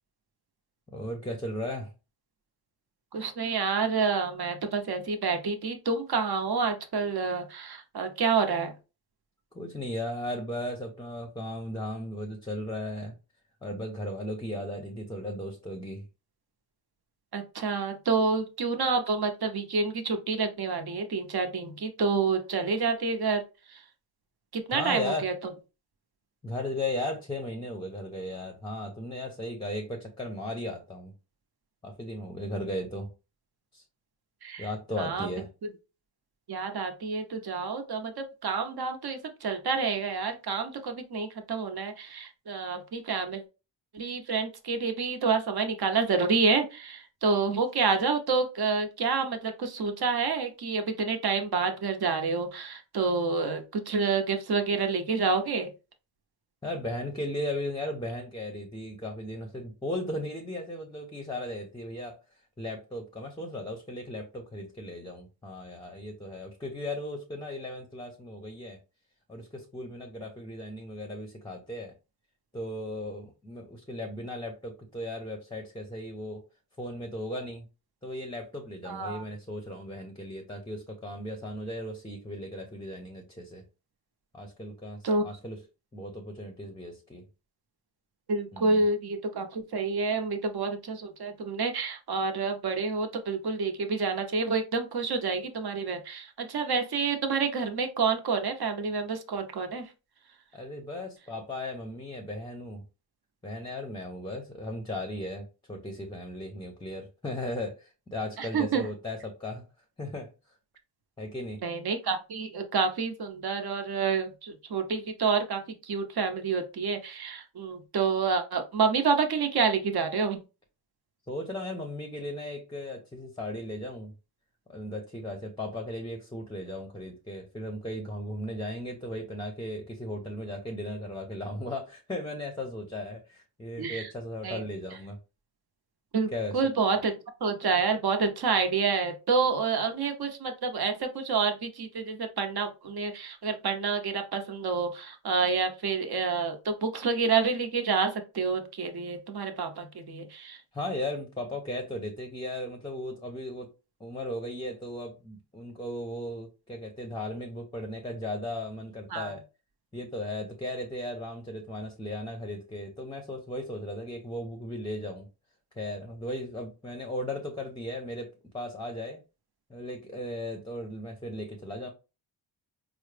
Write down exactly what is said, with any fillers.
और क्या चल रहा है? कुछ नहीं यार, अ, मैं तो बस ऐसे ही बैठी थी। तुम कहाँ हो आजकल? अ, अ, क्या हो रहा है? कुछ नहीं यार, बस अपना काम धाम वो जो चल रहा है। और बस घर वालों की याद आ रही थी, थोड़ा दोस्तों की। अच्छा, तो क्यों ना अब मतलब वीकेंड की छुट्टी लगने वाली है, तीन चार दिन की, तो चले जाते हैं घर। कितना हाँ टाइम हो यार, गया तुम? घर गए यार, छह महीने हो गए घर गए यार। हाँ तुमने यार सही कहा, एक बार चक्कर मार ही आता हूँ। काफी दिन हो गए घर गए तो याद तो आती हाँ है। बिल्कुल। याद आती है तो जाओ, तो मतलब काम धाम तो ये सब चलता रहेगा यार, काम तो कभी नहीं खत्म होना है। अ, अपनी फैमिली फ्रेंड्स के लिए भी थोड़ा समय निकालना जरूरी है। तो हो के आ जाओ तो अ, क्या मतलब कुछ सोचा है कि अब इतने टाइम बाद घर जा रहे हो, तो अ, कुछ गिफ्ट्स वगैरह लेके जाओगे? यार बहन के लिए अभी, यार बहन कह रही थी काफी दिनों से, बोल तो नहीं रही थी ऐसे, मतलब कि इशारा दे रही थी भैया लैपटॉप का। मैं सोच रहा था उसके लिए एक लैपटॉप खरीद के ले जाऊं। हाँ यार ये तो है उसके, क्योंकि यार वो उसके ना इलेवेंथ क्लास में हो गई है। और उसके स्कूल में ना ग्राफिक डिजाइनिंग वगैरह भी सिखाते हैं। तो मैं उसके लैप बिना लैपटॉप के तो यार वेबसाइट्स कैसे ही वो, फ़ोन में तो होगा नहीं। तो ये लैपटॉप ले जाऊंगा, ये हाँ मैंने सोच रहा हूँ बहन के लिए, ताकि उसका काम भी आसान हो जाए और वो सीख भी ले ग्राफिक डिजाइनिंग अच्छे से। आजकल का तो आजकल उस बहुत अपॉर्चुनिटीज भी है इसकी। बिल्कुल, हम्म। ये तो काफी सही है, मैं तो बहुत अच्छा सोचा है तुमने। और बड़े हो तो बिल्कुल लेके भी जाना चाहिए, वो एकदम खुश हो जाएगी तुम्हारी बहन। अच्छा, वैसे तुम्हारे घर में कौन कौन है, फैमिली मेंबर्स कौन कौन है? अरे बस पापा है, मम्मी है, बहन हूँ। बहन है और मैं हूँ, बस हम चार ही है। छोटी सी फैमिली, न्यूक्लियर आजकल जैसे होता है सबका। है कि नहीं? नहीं नहीं, काफी काफी सुंदर, और छो- छोटी सी तो और काफी क्यूट फैमिली होती है। हम्म, तो अ, मम्मी पापा के लिए क्या लेके जा रहे हो? सोच रहा हूँ यार मम्मी के लिए ना एक अच्छी सी साड़ी ले जाऊँ। और अच्छी खासी पापा के लिए भी एक सूट ले जाऊँ खरीद के, फिर हम कहीं घूम- घूमने जाएंगे तो वही पहना के किसी होटल में जाके डिनर करवा के लाऊंगा। मैंने ऐसा सोचा है। ये कोई अच्छा सा होटल नहीं, ले जाऊंगा। क्या बिल्कुल वैसे? बहुत अच्छा सोचा है यार, बहुत अच्छा आइडिया है। तो अ, उन्हें कुछ मतलब ऐसा कुछ और भी चीजें, जैसे पढ़ना, उन्हें अगर पढ़ना वगैरह पसंद हो, अ, या फिर अ, तो बुक्स वगैरह भी लेके जा सकते हो उनके लिए, तुम्हारे पापा के लिए। हाँ यार, पापा कह तो रहे थे कि यार मतलब वो अभी वो उम्र हो गई है, तो अब उनको वो क्या कहते हैं, धार्मिक बुक पढ़ने का ज्यादा मन करता है। हाँ ये तो है, तो कह रहे थे यार रामचरितमानस ले आना खरीद के, तो मैं सोच वही सोच रहा था कि एक वो बुक भी ले जाऊं। खैर तो वही, अब मैंने ऑर्डर तो कर दिया है, मेरे पास आ जाए। लेकिन तो मैं फिर लेके चला जाऊँ।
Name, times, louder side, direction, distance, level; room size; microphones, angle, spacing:
voice 1, 0.9-1.9 9.5-13.1 13.6-16.0 24.7-25.3 26.4-31.1 31.8-33.1 33.7-33.8 34.6-35.5 56.6-68.8 69.3-71.9 72.5-76.4 76.8-77.7 78.0-83.6 84.3-85.6 85.9-87.2 88.5-88.8 100.5-102.8 103.4-109.7 110.0-110.6 111.2-111.6 121.3-124.1 124.7-135.2 136.3-136.6 150.7-153.7 154.0-159.4 159.9-165.3 165.8-168.3 168.5-169.2 169.7-171.9, left 1 dB, 10° left, 0.5 m, -36 dB
voice 2, 3.1-8.7 17.3-23.4 23.7-23.8 24.5-25.3 34.4-34.7 35.0-35.3 36.5-43.4 43.9-55.7 78.9-79.2 85.0-85.3 88.3-99.9 108.4-108.9 111.6-120.4 133.8-134.1 134.4-134.6 136.1-137.1 137.4-150.6 159.1-159.3, right 4 dB, 55° right, 0.8 m, -28 dB
4.7 x 2.1 x 3.2 m
wide cardioid pair, 135°, 47 cm